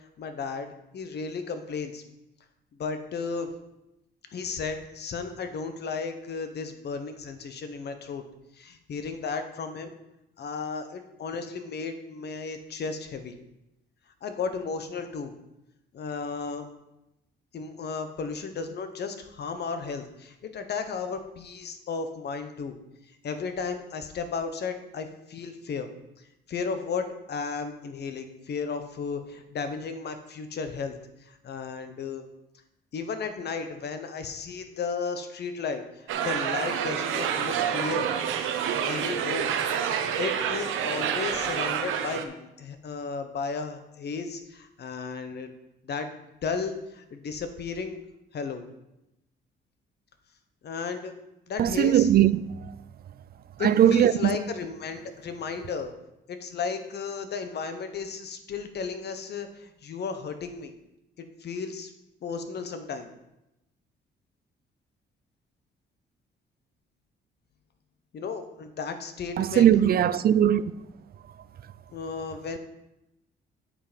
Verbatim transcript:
My dad, he really complains, but uh, he said, "Son, I don't like uh, this burning sensation in my throat." Hearing that from him, uh, it honestly made my chest heavy. I got emotional too. Uh, im- uh, Pollution does not just harm our health, it attacks our peace of mind too. Every time I step outside, I feel fear. Fear of what I am inhaling, fear of uh, damaging my future health. And uh, even at night, when I see the street light, the light does not look clear everywhere. It is always surrounded by uh, by a haze and that dull disappearing hello, and that haze, Absolutely. I it totally feels like a understand. remind, reminder. It's like uh, the environment is still telling us, uh, you are hurting me. It feels personal sometimes, you know that statement. Absolutely, absolutely. Uh, when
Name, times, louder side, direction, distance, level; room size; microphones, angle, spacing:
voice 1, 0.2-2.0 2.7-3.5 4.3-8.2 8.5-9.9 10.4-13.3 14.2-15.3 15.9-16.7 17.5-22.7 23.2-25.9 26.2-30.9 31.3-32.3 32.9-38.1 38.9-39.5 40.2-45.5 45.8-46.1 46.4-48.0 48.3-48.6 50.6-51.2 51.5-52.1 53.6-55.9 56.3-60.7 61.4-61.9 62.2-63.1 68.1-69.7 71.9-72.6, left 5 dB, 55° left, 1.1 m, -34 dB
sound 1, 36.1-42.2, right 8 dB, 85° right, 0.8 m, -28 dB
voice 2, 51.6-52.7 53.6-54.4 69.4-70.6, right 10 dB, 50° right, 0.4 m, -20 dB
8.7 x 5.1 x 5.2 m
cardioid pair, 90°, 20 cm